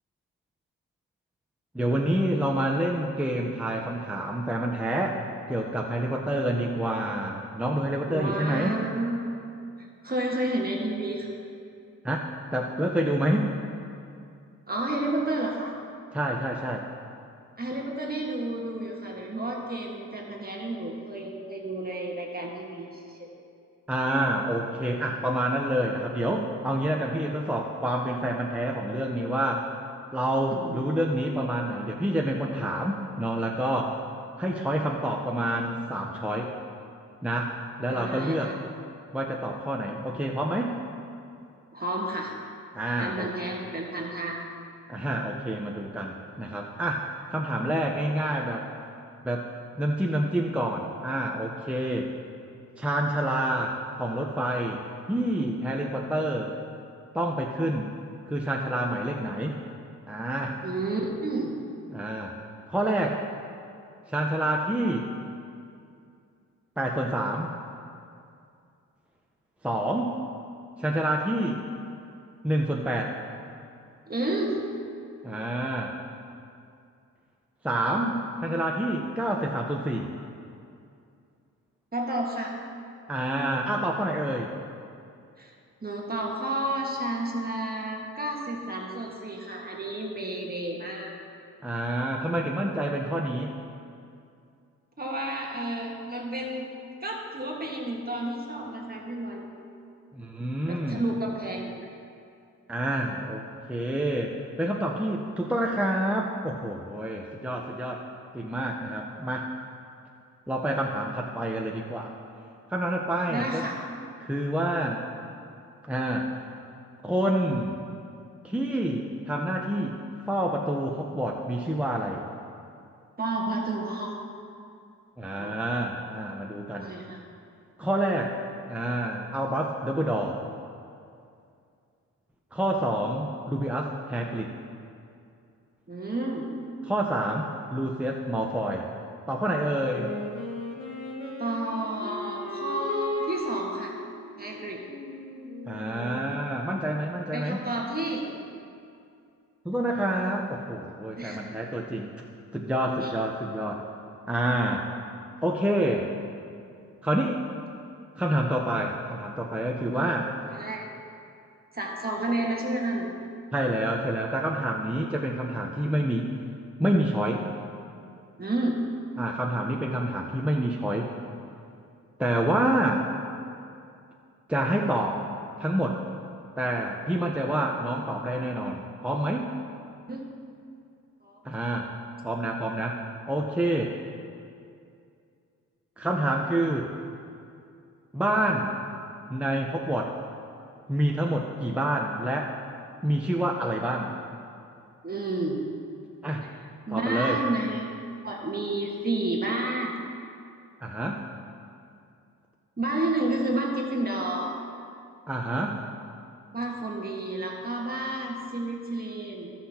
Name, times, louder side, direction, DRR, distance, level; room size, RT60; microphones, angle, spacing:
voice 1, 1.7-5.2 5.5-8.8 12.0-13.5 16.1-16.9 23.9-29.7 30.1-34.0 34.4-36.5 37.2-37.5 37.8-38.5 39.1-40.7 42.7-43.3 44.9-48.7 49.2-49.5 49.8-52.1 52.8-54.8 55.1-56.5 57.1-57.9 58.3-59.6 60.1-60.6 61.9-62.3 62.7-63.2 64.1-65.1 66.8-67.5 69.6-70.1 70.8-71.6 72.4-73.1 75.2-75.9 77.6-78.2 78.4-80.1 83.1-84.5 91.6-93.5 100.1-101.0 102.7-108.0 108.3-109.5 110.5-112.1 112.7-113.6 114.2-115.0 115.9-116.3 117.0-117.7 118.4-119.9 120.3-122.2 125.2-126.9 127.8-128.3 128.7-130.4 132.5-134.5 136.9-138.9 139.3-140.1 145.7-147.7 149.6-152.1 152.5-153.8 154.3-154.9 155.4-156.1 157.0-157.4 158.2-160.3 163.5-166.3 166.8-167.4 169.2-171.1 172.2-173.1 174.5-175.2 175.6-176.0 176.6-179.5 181.4-181.9 182.2-183.0 183.3-183.9 186.0-186.9 188.1-188.8 189.3-190.2 190.9-192.5 193.0-194.1 196.2-196.4 196.9-197.4 200.8-201.2 205.3-205.8, right 1 dB, 5° right, 0 dB, 0.9 m, -28 dB
voice 2, 8.1-9.3 10.0-11.3 14.7-15.7 17.6-23.3 30.5-30.9 37.9-38.5 41.7-42.3 43.0-44.4 60.6-61.5 74.1-74.6 81.9-82.6 85.4-85.5 85.8-91.1 95.0-96.7 97.0-99.4 100.7-101.9 113.3-113.7 123.2-124.1 125.4-125.5 126.7-127.2 135.9-136.5 141.4-143.9 144.4-144.8 147.3-148.2 151.2-151.4 153.0-153.1 159.9-160.2 160.5-160.9 161.7-163.1 168.4-168.8 180.1-180.2 181.2-181.6 195.0-195.6 196.9-197.8 198.2-200.0 202.8-204.6 206.5-209.5, right 1 dB, 25° right, -1 dB, 1.6 m, -31 dB
Wind instrument woodwind instrument, 139.9-146.5, left 1 dB, 75° left, 2.0 m, -36 dB
16.0 x 5.9 x 2.9 m, 2.4 s
supercardioid pair, 50°, 35 cm